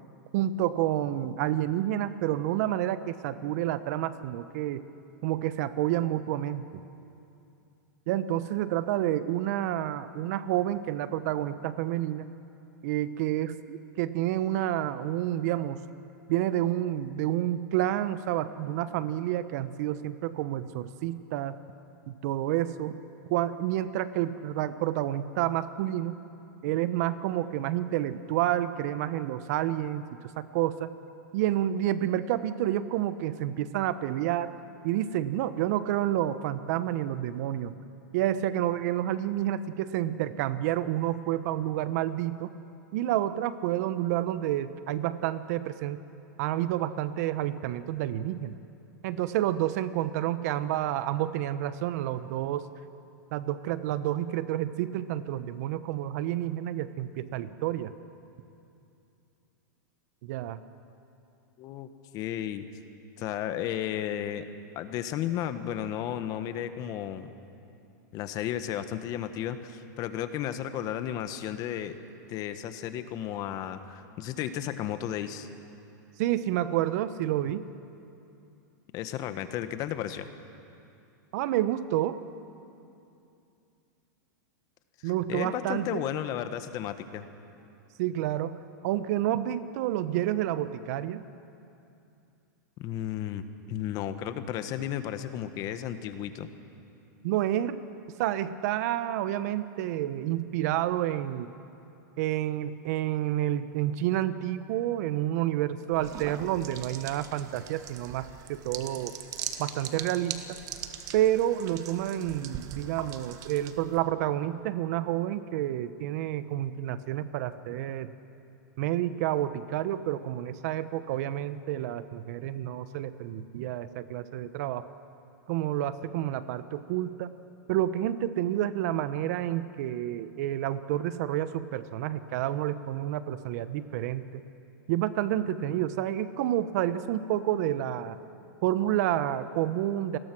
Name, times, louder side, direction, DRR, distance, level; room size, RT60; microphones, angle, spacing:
voice 1, 0.3-4.8 5.2-6.6 8.1-12.3 12.8-15.8 16.3-21.6 22.1-22.9 23.3-26.2 26.6-30.9 31.3-34.5 34.8-37.7 38.1-42.5 42.9-46.0 46.4-48.5 49.0-52.7 53.3-57.9 60.2-60.6 76.2-77.6 81.3-82.2 85.0-86.0 88.0-88.6 88.8-91.2 97.2-97.8 98.2-101.5 102.2-109.1 109.6-110.4 111.1-118.1 118.8-124.9 125.5-127.3 127.7-134.4 134.9-138.2 138.6-140.2, right 12 dB, 55° right, 13 dB, 1.0 m, -29 dB
voice 2, 61.6-61.9 62.1-62.6 63.2-64.4 64.7-67.3 68.1-72.0 72.3-75.5 78.9-80.3 85.3-87.3 92.8-96.5, left 10 dB, 35° left, 10 dB, 1.3 m, -33 dB
sound 1, 105.9-114.0, right 9 dB, 35° right, 1.5 m, -41 dB
29.5 x 20.5 x 6.2 m, 2.7 s
hypercardioid pair, 140°, 11 cm